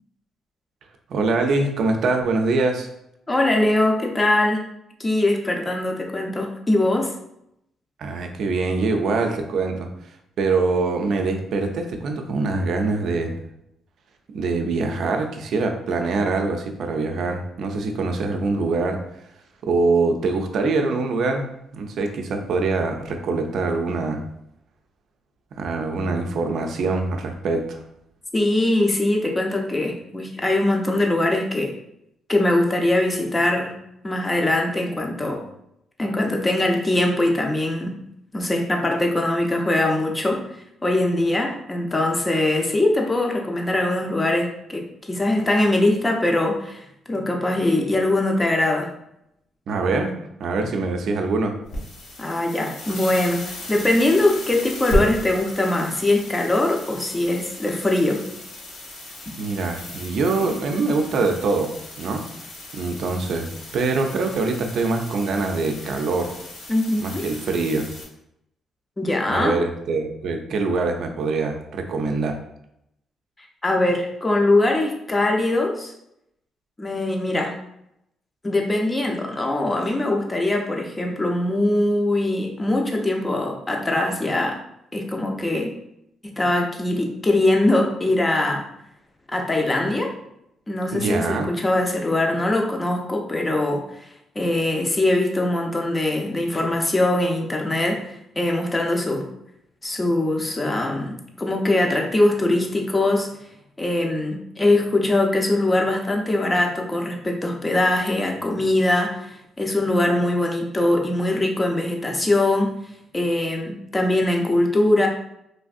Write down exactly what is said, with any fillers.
Hola Ali, ¿cómo estás? Buenos días. Hola Leo, ¿qué tal? Aquí despertando, te cuento. ¿Y vos? Ay, qué bien, yo igual te cuento. Pero me desperté, te cuento, con unas ganas de, de viajar. Quisiera planear algo así para viajar. No sé si conoces algún lugar o te gustaría ir a algún lugar. No sé, quizás podría recolectar alguna, alguna información al respecto. Sí, sí, te cuento que uy, hay un montón de lugares que, que me gustaría visitar más adelante en cuanto, en cuanto tenga el tiempo y también, no sé, la parte económica juega mucho hoy en día. Entonces, sí, te puedo recomendar algunos lugares que quizás están en mi lista, pero, pero capaz y, y alguno te agrada. A ver, a ver si me decís alguno. Ah, ya. Bueno, dependiendo qué tipo de lugares te gusta más, si es calor o si es de frío. Mira, yo, a mí me gusta de todo, ¿no? Entonces, pero creo que ahorita estoy más con ganas de calor, más que Ujú. el frío. A Ya. ver, este, ¿qué qué lugares me podría recomendar? A ver, con lugares cálidos, me, mira, dependiendo, ¿no? A mí me gustaría, por ejemplo, muy, mucho tiempo atrás ya es como que estaba quiri- queriendo ir a, a Tailandia. No sé si has Ya, escuchado de ese lugar, no lo conozco, pero eh, sí he visto un montón de, de información en internet eh, mostrando su- sus am, como que atractivos turísticos. Em, he escuchado que es un lugar bastante barato con respecto a hospedaje, a comida. Es un lugar muy bonito y muy rico en vegetación, em, también en cultura.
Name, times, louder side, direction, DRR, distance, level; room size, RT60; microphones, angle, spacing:
voice 1, 1.1-2.9 8.0-9.9 10.4-13.3 14.3-19.0 19.6-21.5 21.7-24.2 25.6-27.8 49.7-51.6 59.4-62.2 62.7-66.4 67.0-67.9 69.3-72.4 90.9-91.5, right 3 dB, 65° right, 4 dB, 0.4 m, -24 dB
voice 2, 3.3-4.7 5.0-7.1 28.3-31.7 32.3-33.7 34.0-35.4 36.0-38.0 38.3-40.4 40.8-48.9 52.2-58.2 66.7-67.2 69.0-69.5 73.6-75.9 76.8-77.5 78.4-84.6 84.9-85.7 86.2-88.6 89.3-90.1 90.7-94.1 94.4-99.2 99.8-103.3 103.8-112.7 113.1-115.1, left 1 dB, 20° left, 1 dB, 0.5 m, -22 dB
sound 1, 51.6-68.0, left 1 dB, 80° left, 0.8 m, -35 dB
3.2 x 2.5 x 2.4 m, 0.79 s
cardioid pair, 90°, 0 cm